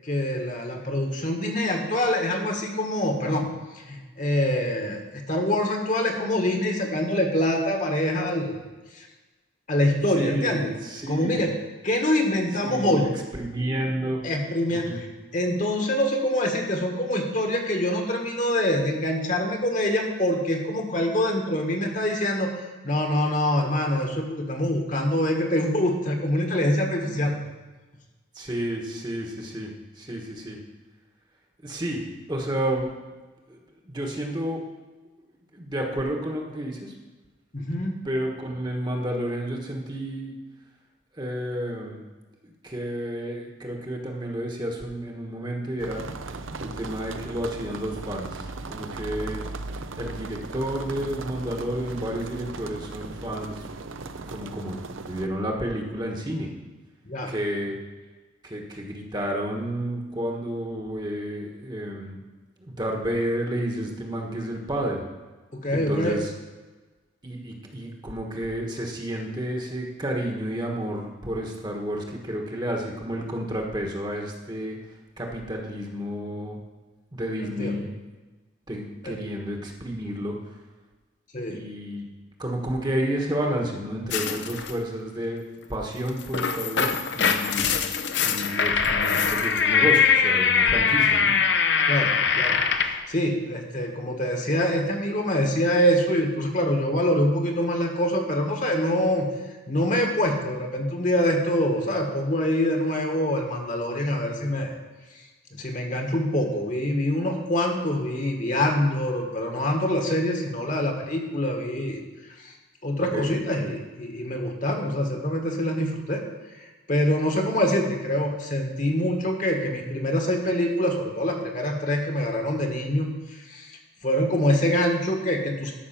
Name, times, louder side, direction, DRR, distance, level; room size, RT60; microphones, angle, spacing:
voice 1, 0.0-3.5 3.7-8.6 8.9-9.1 9.7-10.7 11.1-11.5 11.8-13.1 14.2-15.1 15.3-22.5 22.8-27.4 37.5-37.9 57.1-57.3 65.5-66.2 77.4-77.8 79.0-79.1 81.3-81.6 91.9-92.6 93.1-99.3 99.7-104.7 105.6-112.0 112.4-112.5 112.8-116.2 116.6-123.7 124.0-125.7, left 1 dB, 40° left, 2 dB, 1.5 m, -25 dB
voice 2, 10.1-11.4 12.6-14.2 14.7-15.0 28.3-30.6 31.6-32.0 32.3-32.9 33.5-33.6 33.8-34.6 35.5-36.9 37.8-40.3 41.1-42.0 42.4-46.0 46.6-49.4 50.0-53.6 54.3-54.8 55.1-56.5 57.3-57.8 58.4-62.2 62.6-65.0 65.7-66.3 67.2-74.8 75.2-76.6 77.1-77.9 78.7-80.3 81.5-82.0 82.4-85.4 85.7-91.3 113.1-113.3, equal, 20° right, 0 dB, 1.3 m, -31 dB
sound 1, 45.8-55.3, right 3 dB, 75° right, 0.6 m, -37 dB
sound 2, 84.1-84.7 86.1-93.0, left 6 dB, 60° left, 0.7 m, -22 dB
13.0 x 6.1 x 5.9 m, 1.2 s
head